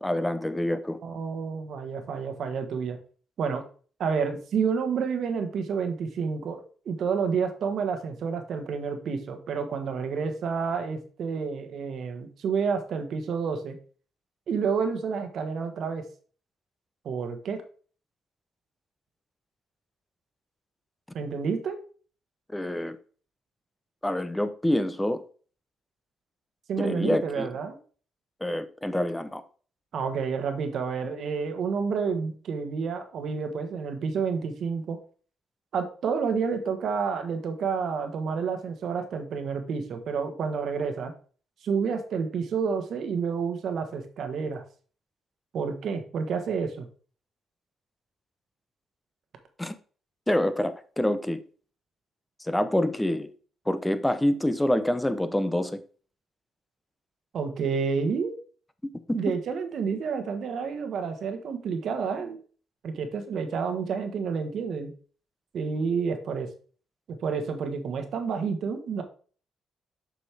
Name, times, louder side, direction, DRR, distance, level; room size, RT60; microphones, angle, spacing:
voice 1, 0.0-1.0 22.5-23.0 24.0-25.2 26.8-27.5 28.4-29.4 49.6-49.8 50.3-51.4 52.4-53.3 53.7-55.8 58.8-59.4, left 1 dB, 10° left, 12 dB, 0.7 m, -27 dB
voice 2, 1.0-3.0 3.4-3.6 4.0-13.8 14.5-16.0 17.0-17.6 21.1-21.8 26.7-27.8 29.9-35.0 35.7-41.1 41.6-44.6 45.5-46.9 57.3-58.4 59.1-62.4 62.8-64.9 65.5-66.5 67.1-69.0, right 5 dB, 65° right, 7 dB, 1.2 m, -29 dB
7.4 x 5.3 x 3.4 m, 0.41 s
cardioid pair, 90°, 0 cm